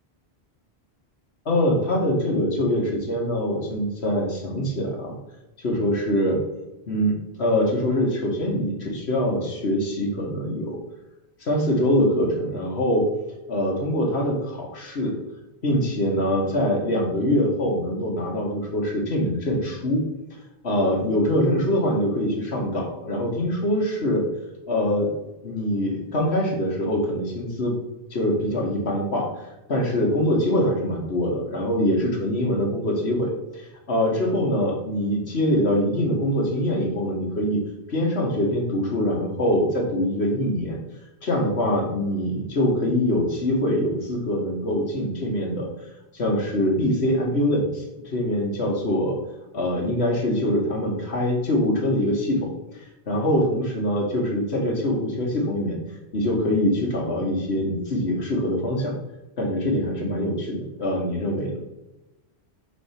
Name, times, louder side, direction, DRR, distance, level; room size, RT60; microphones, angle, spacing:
voice 1, 1.5-5.2 5.6-6.4 6.9-10.8 11.4-13.1 13.5-15.2 15.6-20.0 20.6-24.3 24.7-25.1 25.4-27.7 28.1-29.3 29.7-37.6 37.9-40.8 41.2-45.7 46.1-49.2 49.5-52.5 53.1-55.8 56.1-58.9 59.4-61.6, left 1 dB, 80° left, -1 dB, 1.8 m, -24 dB
5.1 x 4.3 x 5.8 m, 0.99 s
omnidirectional pair, 1.1 m